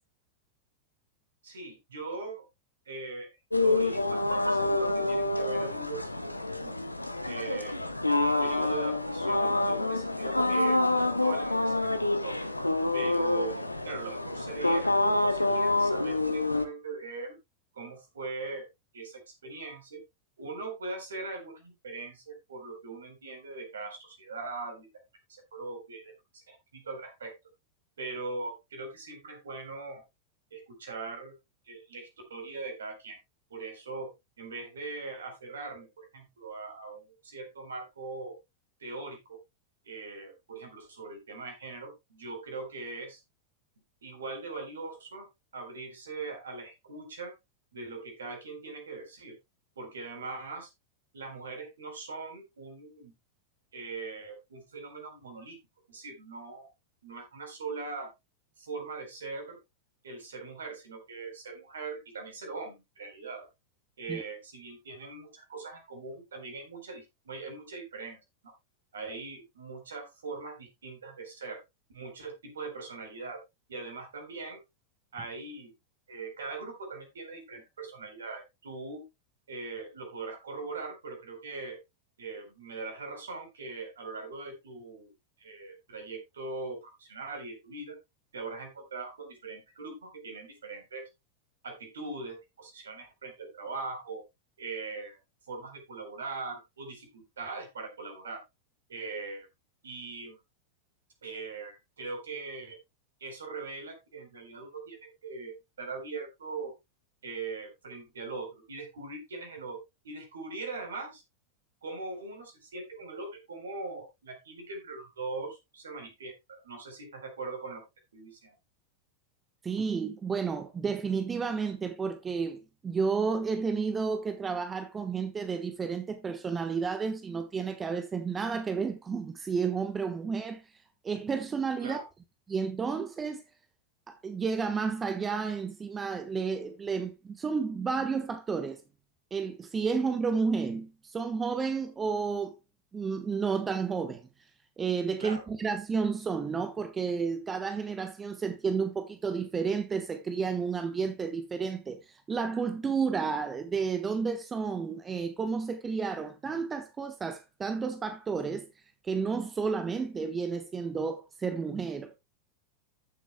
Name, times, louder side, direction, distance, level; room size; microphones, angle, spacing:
voice 1, 1.4-2.4 2.9-3.3 3.6-6.3 6.6-6.7 7.2-7.9 8.4-12.4 12.9-17.4 17.7-18.7 18.9-20.0 20.4-24.9 25.3-27.3 28.0-30.0 30.5-31.3 31.7-33.2 33.5-38.4 38.8-39.4 39.8-43.2 44.0-45.3 45.5-47.3 47.7-49.4 49.8-50.7 51.1-53.1 53.7-55.6 55.9-56.7 57.0-58.1 58.6-59.6 60.0-63.5 64.0-68.5 68.9-71.6 71.9-73.4 73.7-74.6 75.1-75.7 76.1-79.0 79.5-81.8 82.2-85.1 85.4-88.0 88.3-91.0 91.6-94.2 94.6-95.2 95.5-98.4 98.9-99.5 99.8-100.4 101.2-102.8 103.2-106.7 107.2-109.8 110.0-111.2 111.8-117.8 118.1-118.5 131.8-132.0 145.2-145.4, right 3 dB, 65° right, 4.0 m, -41 dB
sound 1, 3.5-16.7, left 2 dB, 85° left, 0.8 m, -27 dB
voice 2, 119.6-130.6 131.0-132.0 132.5-133.4 134.1-138.8 139.3-142.6 142.9-144.2 144.8-158.7 159.0-162.2, right 5 dB, 20° right, 1.2 m, -31 dB
15.0 x 7.8 x 2.2 m
figure-of-eight pair, 90°, 0 cm